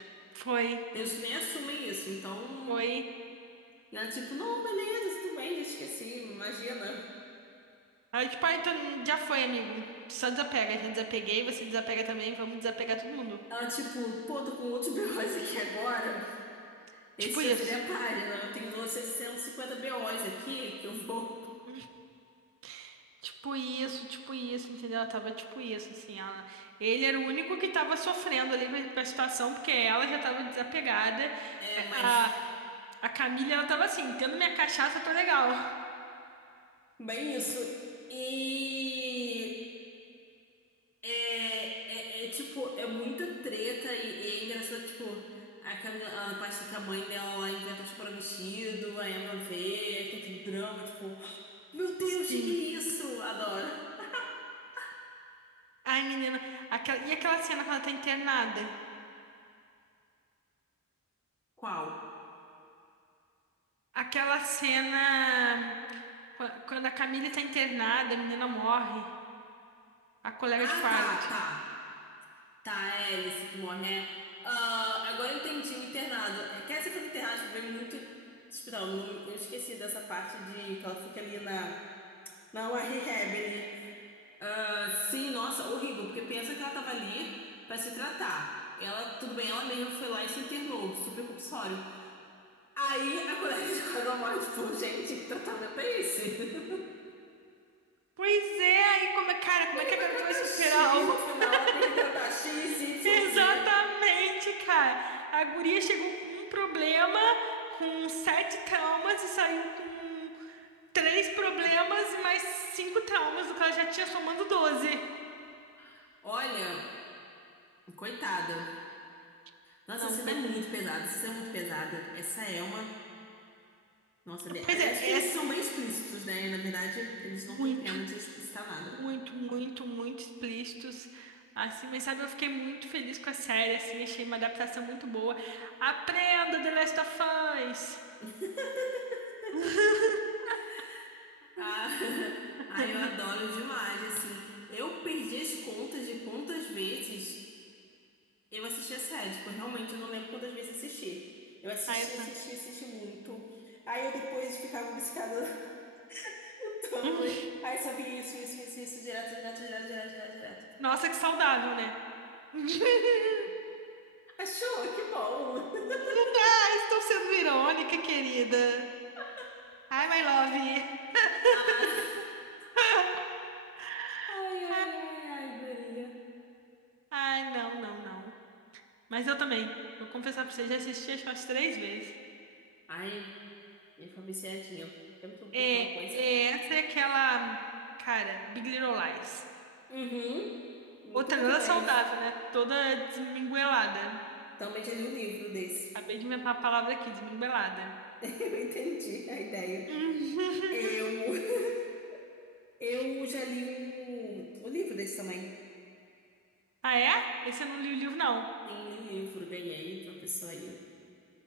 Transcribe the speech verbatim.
Foi. Eles nem assumem isso, então... Foi. Né, tipo, não, beleza, tudo bem, já esqueci, imagina. Aí, tipo, ah, então já foi, amigo. Só desapega, já desapeguei, você desapega também, vamos desapegar todo mundo. Ela, tipo, pô, tô com outro B Os aqui agora. Tipo esse isso. Detalhe, né? Eu tenho seiscentos e cinquenta B Os aqui, que eu vou... Tipo isso, tipo isso, entendeu? Ela tava tipo isso, assim, ela... Ele era o único que tava sofrendo ali com a situação, porque ela já tava desapegada. É, mas... A, a Camila, ela tava assim, tendo minha cachaça, tô legal. Bem isso. E é, é, é tipo, é muita treta e, e é engraçado, tipo, a Camila, a parte que a mãe dela lá inventa tipo o vestido, aí ela vê, tem aquele drama, tipo, meu Deus, que isso, adoro. Ai, menina, aquela, e aquela cena quando ela tá internada? Qual? Aquela cena... Quando a Camila tá internada, a menina morre. A colega ah, de quarto. Tá, tá. Tá, é Alice que morre, né? Uh, agora eu entendi o internado. Quer dizer que o internado veio muito... Não, eu esqueci dessa parte de que ela fica ali na... Na rehab, né? Uh, sim, nossa, horrível. Porque pensa que ela tava ali pra se tratar. Ela, tudo bem, ela mesma foi lá e se internou. Super compulsório. Aí a colega de quarto morre, tipo, gente, que tratamento é esse? Pois é, aí como é, cara, como é que a garota vai superar algo? No final, ela tem que tratar X, Y, exatamente, cara. A guria chegou com um problema, com sete traumas e saiu com três problemas e mais cinco traumas, do que ela já tinha somando doze. Olha, coitada. Nossa, essa cena é muito pesada, essa cena é muito pesada. Essa é uma... Nossa, pois é, é, eles é... são bem explícitos, né? Na verdade, eles não têm pena de explicitar nada. Muito, muito, muito explícitos. Assim, mas sabe, eu fiquei muito feliz com a série, assim, achei uma adaptação muito boa. Aprenda The Last of Us! ah, ah, eu adoro demais, assim. Eu perdi as contas de quantas vezes eu assisti a série, tipo, realmente eu não lembro quantas vezes assisti. Eu assisti, Ai, assisti, assisti muito. Aí eu depois ficava obcecada no Tom. Aí só via isso, isso, isso, isso, direto, direto, direto, direto, direto, direto. Nossa, que saudável, né? Achou? Que bom. Ah, estou sendo irônica, querida. Ai, my love. Ai, ai, ai, ai, Maria. Ai, não, não, não. Mas eu também, vou confessar pra vocês, já assisti acho umas três vezes. Ai, eu fui viciadinha. É, essa é aquela, cara, Big Little Lies. Uhum. Outra nada saudável, né? Toda desminguelada. Também já li um livro desse. Acabei de inventar a palavra aqui, desminguelada. Eu entendi a ideia. eu, eu já li o, o livro desse também. Ah, é? Esse eu não li o livro, não. Tem um livro, ganhei pra pessoa aí.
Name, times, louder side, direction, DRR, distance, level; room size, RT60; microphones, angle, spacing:
voice 1, 0.3-0.8 2.7-3.0 8.1-13.4 17.3-17.6 21.7-21.9 22.6-23.0 23.2-32.3 33.0-35.8 52.3-52.5 55.8-58.7 63.9-66.0 66.4-69.1 70.2-71.1 98.2-101.1 101.8-102.0 102.7-102.8 103.0-110.6 110.9-115.1 120.0-120.3 124.6-125.2 127.5-128.0 129.0-138.0 139.5-140.6 141.6-141.7 142.8-143.1 151.9-152.3 157.0-157.4 160.8-161.9 162.5-163.5 166.1-168.9 169.9-171.6 172.8-173.1 173.8-174.4 174.7-174.9 177.1-178.3 179.1-179.7 180.1-182.1 185.5-185.9 186.1-187.6 188.0-189.4 191.1-194.2 196.1-197.9 199.9-201.0 206.8-208.5, right 5 dB, 65° right, 8 dB, 0.5 m, -30 dB
voice 2, 0.9-2.8 3.9-7.0 13.5-16.4 16.8-21.3 31.6-32.2 37.0-37.8 38.1-39.6 41.0-51.4 51.7-54.3 54.8-55.0 61.6-61.9 70.6-71.6 72.6-78.1 78.5-81.8 82.5-84.0 84.4-87.3 87.7-88.5 88.8-92.1 92.8-96.9 99.7-103.6 115.8-116.8 117.9-118.7 119.7-122.9 124.3-129.0 138.2-139.7 140.5-141.2 141.6-147.4 148.5-151.2 151.6-155.7 156.1-160.6 164.4-166.5 169.2-169.5 170.0-170.3 171.5-172.1 172.6-172.9 174.3-176.2 182.9-183.3 184.0-184.9 185.2-186.2 189.9-190.5 191.0-191.9 194.6-195.9 198.2-200.1 200.7-201.8 202.1-202.2 202.8-205.5 208.7-210.8, left 1 dB, 10° left, 0 dB, 0.6 m, -36 dB
13.0 x 4.7 x 5.7 m, 2.5 s
head